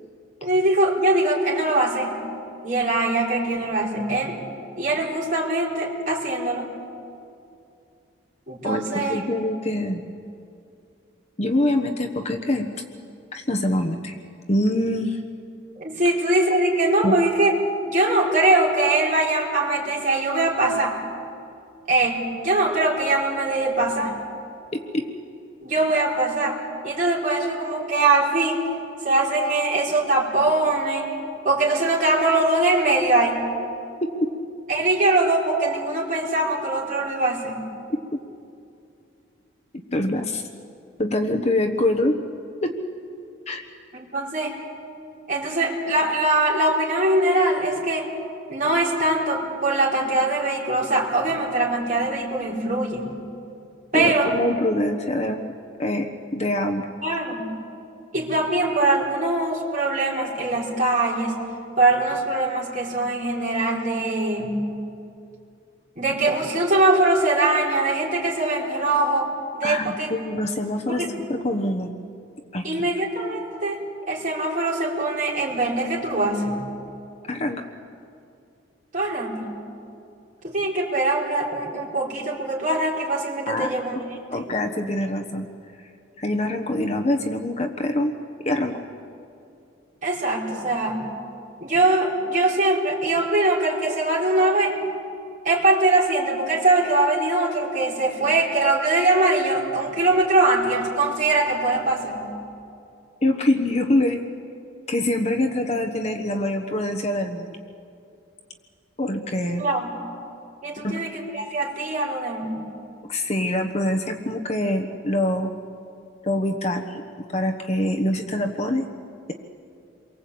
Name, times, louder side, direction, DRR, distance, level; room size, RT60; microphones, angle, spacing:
voice 1, 0.4-2.2 2.6-4.4 4.8-6.7 8.5-9.2 15.8-17.5 17.8-21.0 21.9-24.1 25.6-28.7 29.0-31.1 31.4-33.4 34.7-37.6 43.9-44.6 45.3-48.1 48.5-53.1 53.9-54.3 57.0-57.5 58.1-61.4 61.8-64.6 66.0-69.3 69.5-70.1 70.9-71.1 72.6-73.8 74.1-76.5 78.9-79.5 80.4-84.0 84.3-84.4 90.0-91.0 91.6-94.7 95.4-102.3 109.6-110.0 110.6-112.6, right 2 dB, 40° right, -3 dB, 4.9 m, -22 dB
voice 2, 8.6-10.0 11.4-12.7 13.3-14.2 14.5-15.2 17.0-17.1 24.7-25.1 34.0-34.1 39.9-40.4 41.0-42.2 42.6-42.8 43.5-43.6 53.9-55.4 55.8-56.9 69.6-71.9 72.5-72.8 77.3-77.6 83.5-84.0 84.3-85.5 86.2-88.2 88.4-88.8 103.2-104.2 104.9-107.6 109.0-109.6 110.8-111.0 113.1-115.5 116.2-117.0 117.3-118.9, left 1 dB, 35° left, 4 dB, 1.2 m, -24 dB
28.5 x 23.0 x 8.6 m, 2.6 s
head